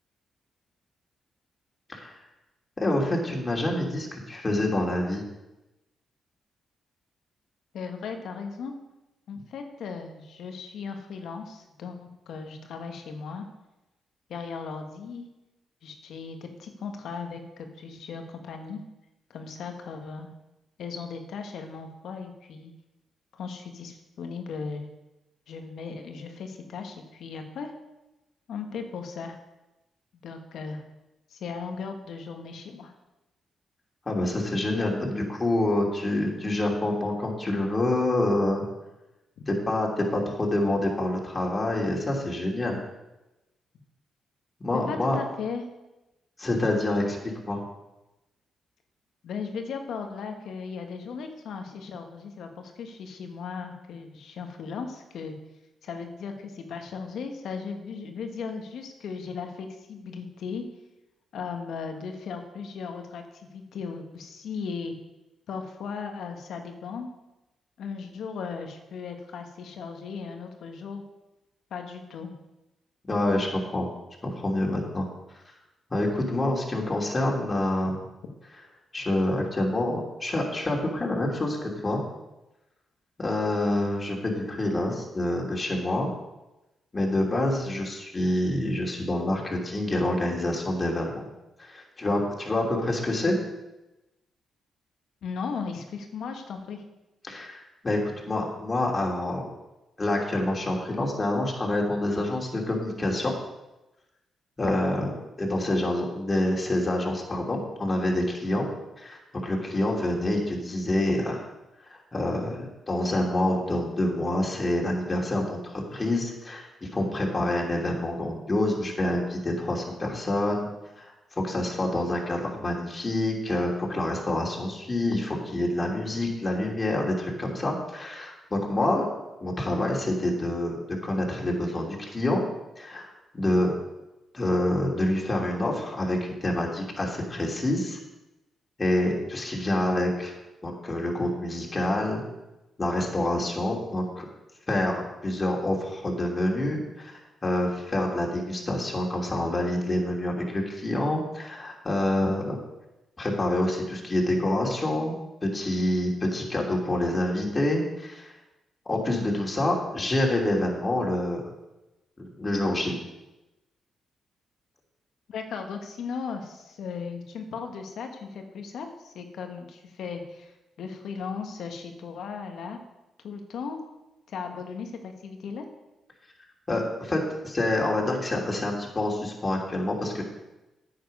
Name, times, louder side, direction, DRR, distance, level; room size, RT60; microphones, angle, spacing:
voice 1, 2.8-5.2 34.1-38.6 39.5-42.8 44.6-45.2 46.4-47.2 47.5-47.6 73.0-73.9 74.3-75.1 75.9-78.0 78.9-82.0 83.2-86.1 86.9-91.2 91.6-93.3 97.2-98.0 98.3-99.5 100.0-103.3 104.6-108.7 109.0-111.5 111.9-120.7 121.0-121.1 121.4-129.1 129.4-130.8 131.0-132.4 132.8-133.7 134.3-138.0 138.8-140.3 140.6-142.2 142.8-144.2 144.7-152.6 153.2-155.2 155.4-158.3 158.9-161.5 162.2-162.9 176.7-180.2, left 1 dB, 35° left, -1 dB, 3.0 m, -27 dB
voice 2, 7.7-8.7 9.3-13.5 14.3-15.3 15.8-18.8 19.3-20.3 20.8-22.7 23.3-24.9 25.5-27.7 28.5-29.4 30.2-30.8 31.3-32.9 39.4-39.5 44.7-45.6 49.2-55.3 55.8-60.6 61.3-64.9 65.5-67.1 67.8-71.0 71.7-72.3 95.2-96.8 165.3-172.8 173.2-173.8 174.3-175.6, left 5 dB, 75° left, 5 dB, 1.4 m, -37 dB
9.3 x 7.4 x 5.4 m, 0.98 s
supercardioid pair, 55°, 0 cm